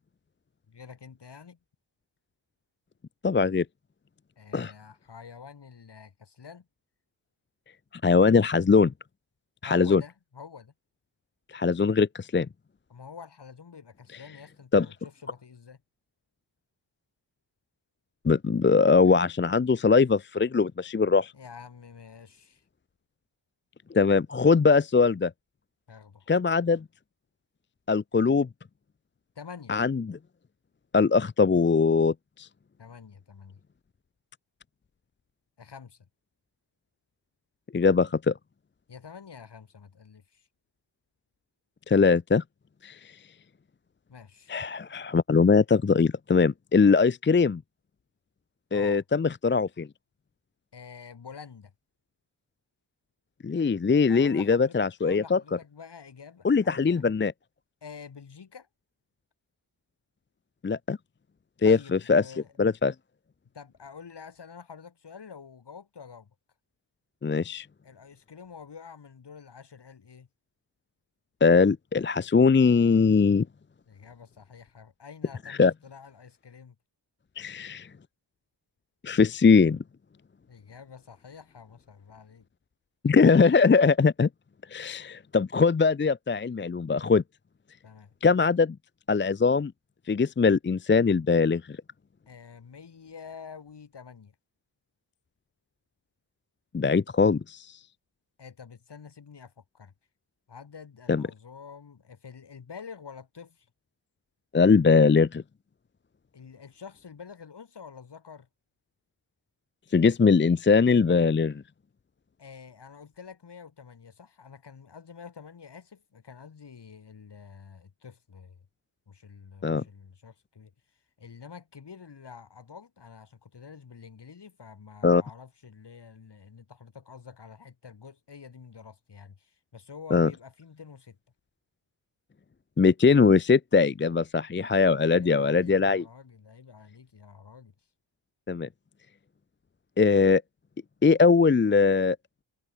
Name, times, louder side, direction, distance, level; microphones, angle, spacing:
voice 1, 0.7-1.6 4.4-6.7 9.6-10.7 12.9-15.8 21.3-22.6 25.9-26.4 29.4-29.8 32.8-33.6 35.6-36.1 38.9-40.5 44.1-44.7 48.7-49.0 50.7-51.7 54.1-57.0 57.8-58.7 61.6-62.5 63.5-66.3 67.8-70.3 73.9-76.8 80.5-82.5 87.8-88.1 92.3-94.4 98.4-99.9 100.5-103.7 106.3-108.5 112.4-118.6 119.1-120.7 121.2-131.2 135.2-137.7, left 6 dB, 60° left, 5.8 m, -47 dB
voice 2, 3.2-3.6 4.5-4.7 8.0-8.9 9.6-10.0 11.5-12.5 14.7-14.9 18.2-21.3 23.9-25.3 26.3-26.8 27.9-28.5 29.7-30.2 30.9-32.5 37.7-38.3 41.9-42.4 42.8-43.0 44.5-47.6 48.7-49.9 53.4-55.4 56.4-57.3 60.6-61.0 61.6-62.2 62.6-62.9 67.2-67.7 71.4-73.5 75.6-75.7 77.4-77.9 79.0-79.8 83.0-84.3 84.7-87.2 88.2-88.8 89.1-89.7 90.1-91.6 96.7-97.8 101.1-101.2 104.5-105.4 109.9-111.6 119.6-119.8 125.0-125.2 130.1-130.3 132.8-136.0 138.5-138.7 140.0-140.4 141.0-142.2, left 5 dB, 25° left, 0.6 m, -21 dB
wide cardioid pair, 90°, 46 cm